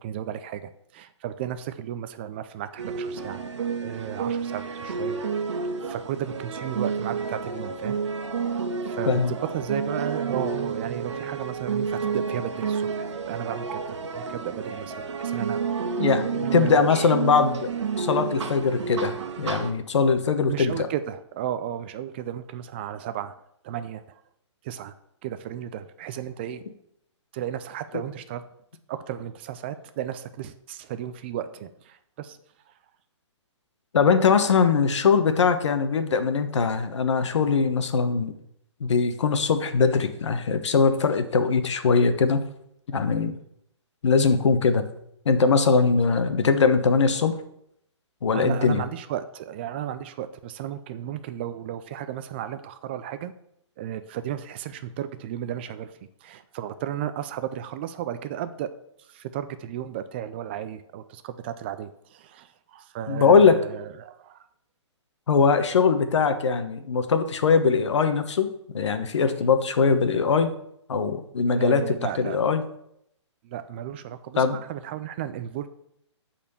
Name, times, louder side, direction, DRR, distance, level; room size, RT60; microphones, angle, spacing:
voice 1, 0.0-3.4 3.8-5.2 5.5-5.6 5.8-8.0 8.8-15.6 16.1-17.1 20.5-23.3 23.6-24.2 24.6-24.9 25.2-26.6 27.3-28.4 28.9-32.4 48.3-53.3 53.8-58.7 59.0-64.5 71.5-72.4 73.4-75.7, right 10 dB, 20° right, 11 dB, 0.3 m, -34 dB
sound 1, 2.8-19.7, right 5 dB, 70° right, 1.2 m, -30 dB
voice 2, 16.0-17.7 18.0-20.9 33.9-38.3 38.8-42.4 42.9-43.3 44.0-44.8 45.2-47.4 48.2-48.8 63.1-63.6 65.3-70.5 70.9-71.8 72.2-72.6 74.4-74.6, left 5 dB, 70° left, 9 dB, 1.1 m, -21 dB
8.4 x 4.3 x 7.0 m, 0.75 s
hypercardioid pair, 155°, 15 cm